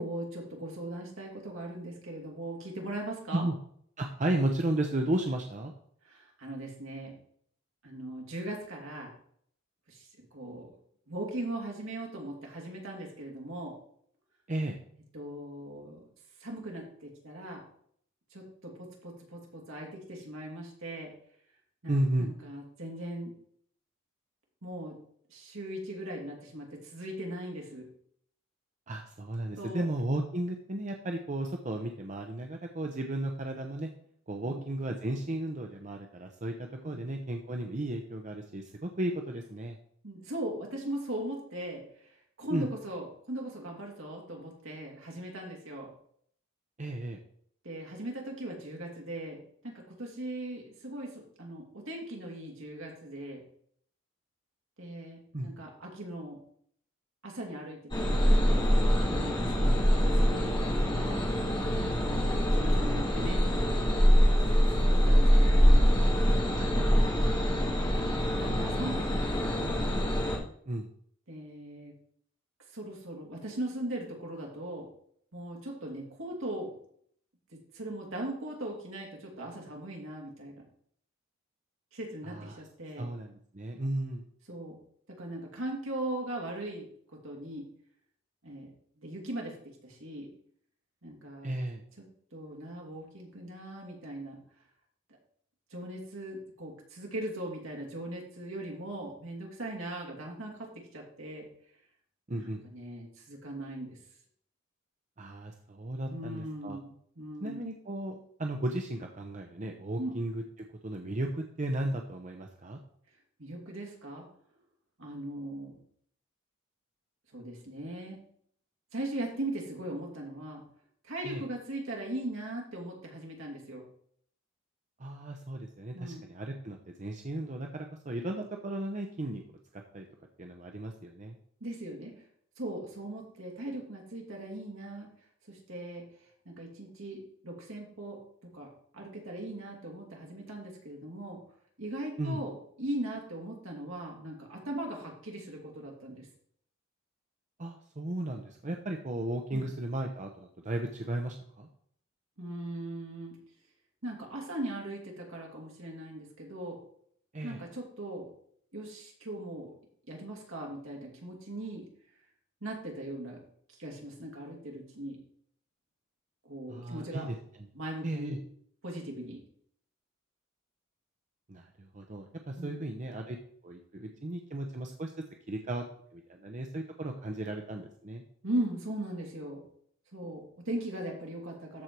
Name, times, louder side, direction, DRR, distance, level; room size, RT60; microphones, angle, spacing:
voice 1, 0.0-3.5 6.0-7.1 7.8-9.1 9.9-10.7 11.1-13.8 15.1-16.0 16.4-17.6 18.3-21.1 21.8-21.9 22.2-23.3 24.6-25.0 25.3-27.9 29.6-29.9 34.4-34.6 36.8-37.0 40.0-41.8 42.4-45.9 47.6-53.4 54.8-56.4 57.2-61.2 62.0-63.4 64.4-65.9 68.0-69.7 71.3-71.9 72.7-74.9 75.3-76.8 77.7-80.7 81.9-83.1 84.5-84.8 85.1-86.9 87.2-87.7 88.4-88.7 89.0-90.3 91.0-91.5 92.0-92.1 92.3-94.4 95.7-101.5 102.4-104.0 106.1-107.6 110.0-110.2 113.4-114.2 115.0-115.8 117.3-118.2 118.9-120.6 121.0-123.9 125.9-126.2 131.6-132.1 132.6-135.1 135.5-136.0 136.4-138.2 138.5-141.4 141.8-146.3 149.5-149.7 152.4-153.4 154.0-156.8 157.4-158.3 158.7-159.7 160.1-161.8 162.6-163.4 163.8-165.2 166.4-167.3 167.7-168.4 168.8-169.4 172.6-172.8 178.4-179.6 180.1-181.8, right 1 dB, 70° right, -1 dB, 2.9 m, -39 dB
voice 2, 4.0-5.7 14.5-14.8 21.9-22.3 28.9-33.9 34.3-39.8 42.5-42.7 46.8-47.2 55.3-55.5 66.5-66.7 70.7-70.9 82.2-82.6 83.0-84.3 91.4-91.8 102.3-102.6 105.2-106.8 107.4-110.4 110.8-112.8 121.2-121.4 125.0-129.4 129.7-130.0 130.4-131.4 142.2-142.4 147.6-151.7 157.3-157.6 166.7-167.4 168.0-168.4 171.5-173.4 173.6-175.1 175.5-175.8 176.1-178.2, right 1 dB, 35° right, 3 dB, 0.8 m, -34 dB
sound 1, 57.9-70.4, equal, 20° left, 2.0 m, -24 dB
13.5 x 4.6 x 4.6 m, 0.63 s
head